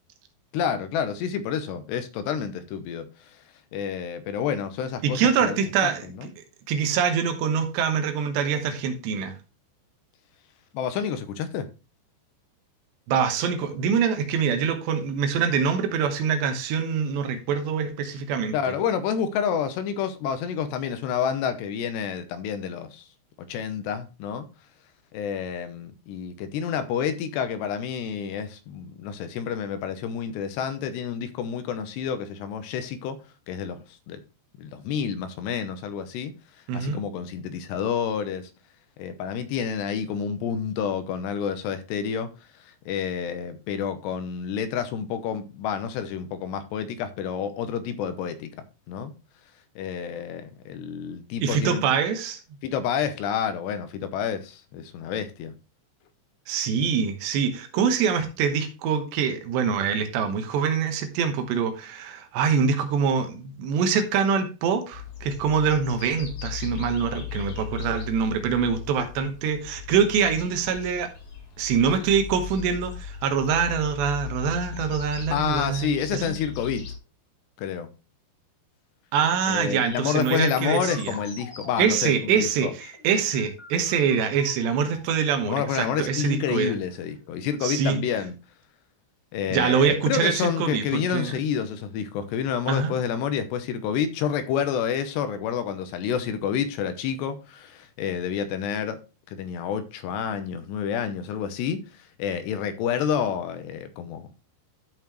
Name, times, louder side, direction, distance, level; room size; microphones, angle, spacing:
voice 1, 0.5-3.4 3.7-6.3 10.7-11.7 18.5-23.1 23.5-24.5 25.1-33.2 33.5-34.2 34.6-36.3 36.7-38.5 39.0-42.3 42.6-48.5 48.9-49.1 49.8-51.9 52.6-55.5 75.3-76.8 77.6-77.9 79.5-82.7 85.4-88.3 89.3-99.0 99.3-104.3, left 7 dB, 80° left, 3.0 m, -29 dB
voice 2, 5.0-6.1 6.7-9.3 13.1-18.5 36.7-37.0 51.4-52.4 56.5-71.1 71.6-76.4 79.1-81.1 81.8-86.7 87.6-88.0 89.5-91.3 92.7-92.9, right 6 dB, 80° right, 3.3 m, -24 dB
sound 1, 64.9-77.0, left 9 dB, 60° left, 3.9 m, -38 dB
sound 2, 79.9-87.9, left 1 dB, 15° left, 2.1 m, -45 dB
13.0 x 5.6 x 3.1 m
omnidirectional pair, 5.1 m